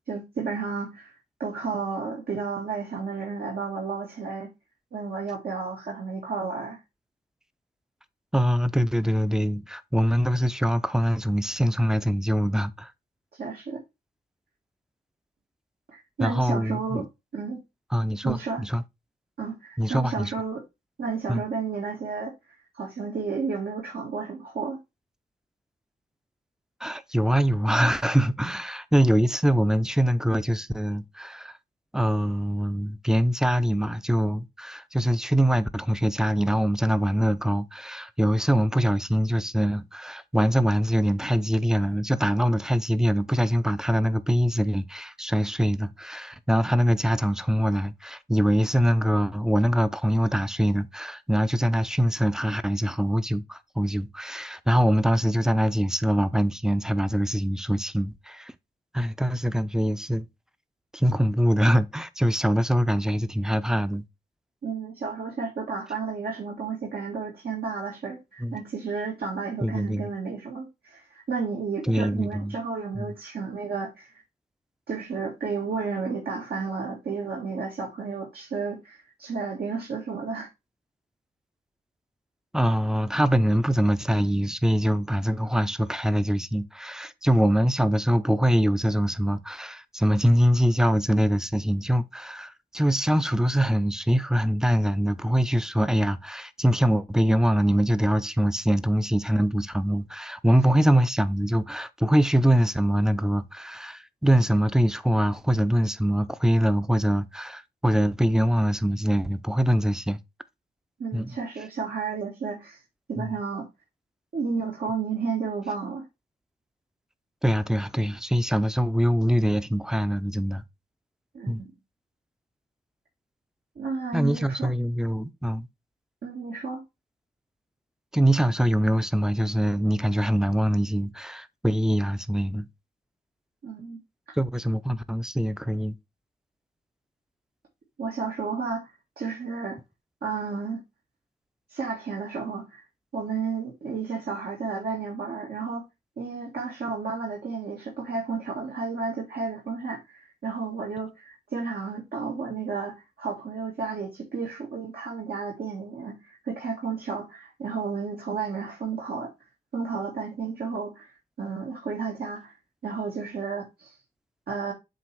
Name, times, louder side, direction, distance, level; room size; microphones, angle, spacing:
voice 1, 0.1-1.1 1.4-4.5 4.9-6.8 13.3-13.8 15.9-17.0 17.3-17.6 18.2-18.6 19.4-20.6 21.0-24.8 64.6-74.2 74.9-80.5 111.0-112.8 113.1-113.7 114.3-116.1 121.3-121.7 123.8-124.7 126.2-126.8 133.6-134.0 138.0-139.8 140.2-140.8 141.7-142.8 143.1-145.9 146.2-159.3 159.7-161.1 161.4-162.6 162.8-164.0 164.5-164.7, right 5 dB, 70° right, 1.8 m, -32 dB
voice 2, 8.3-12.9 16.2-17.1 17.9-18.8 19.8-20.3 21.3-21.4 26.8-31.6 31.9-58.5 58.9-60.3 60.9-64.0 68.4-68.6 69.6-70.1 71.9-72.6 72.9-73.1 82.5-110.2 111.1-111.3 113.2-113.4 117.4-120.6 121.5-121.6 124.1-125.7 128.1-132.7 134.4-136.0, equal, 5° right, 0.6 m, -23 dB
7.7 x 3.0 x 4.5 m
wide cardioid pair, 95°, 17 cm